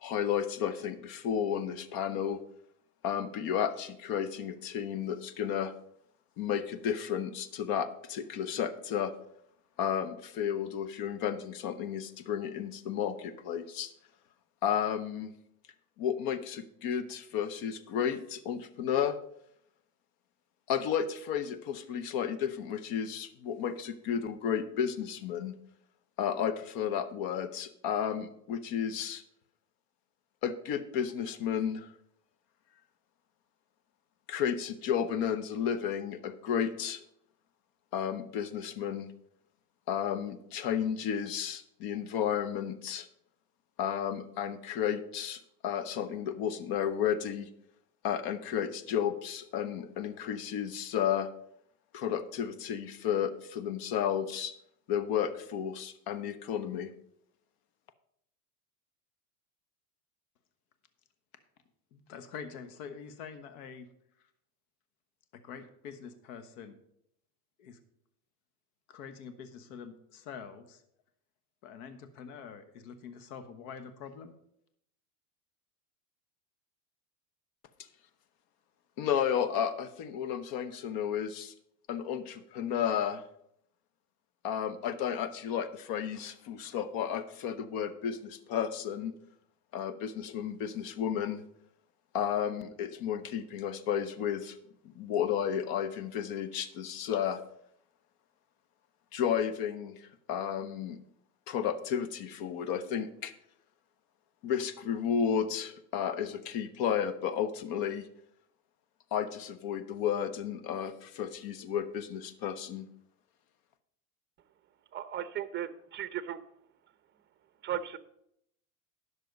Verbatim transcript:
highlighted, I think, before on this panel, um, but you're actually creating a team that's going to make a difference to that particular sector, um, field, or if you're inventing something, is to bring it into the marketplace. Um, what makes a good versus great entrepreneur? I'd like to phrase it possibly slightly different, which is what makes a good or great businessman. Uh, I prefer that word, um, which is a good businessman creates a job and earns a living. A great um, businessman um, changes the environment um, and creates uh, something that wasn't there already, uh, and creates jobs and, and increases uh, productivity for, for themselves, their workforce and the economy. That's great, James. So are you saying that a a great business person is creating a business for themselves, but an entrepreneur is looking to solve a wider problem? No, I, I think what I'm saying, Sunil, is an entrepreneur. Um, I don't actually like the phrase full stop. I, I prefer the word business person, uh, businessman, businesswoman. Um, it's more in keeping, I suppose, with what I, I've envisaged as uh, driving um, productivity forward. I think risk reward uh, is a key player, but ultimately I just avoid the word and I uh, prefer to use the word business person. I think they're two different types of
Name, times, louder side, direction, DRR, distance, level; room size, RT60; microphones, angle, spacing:
voice 1, 0.0-2.4 3.0-5.7 6.4-9.1 9.8-13.9 14.6-15.3 16.0-19.2 20.7-25.6 26.2-29.2 30.4-31.9 34.3-37.0 37.9-39.1 39.9-43.1 43.8-47.5 48.0-51.3 51.9-54.5 54.9-56.9 79.0-81.5 81.9-83.2 84.4-89.1 89.7-91.4 92.1-94.6 94.8-97.4 99.1-101.0 101.5-103.3 104.4-108.1 109.1-112.9, left 8 dB, 50° left, 12 dB, 1.0 m, -32 dB
voice 2, 61.9-63.9 64.2-64.3 65.3-66.8 67.6-67.8 68.9-70.8 71.6-74.3, left 6 dB, 70° left, 10 dB, 1.3 m, -46 dB
voice 3, 114.9-116.4 117.6-118.0, right 10 dB, 25° right, 13 dB, 0.7 m, -36 dB
10.5 x 6.3 x 5.2 m, 0.74 s
supercardioid pair, 110°, 46 cm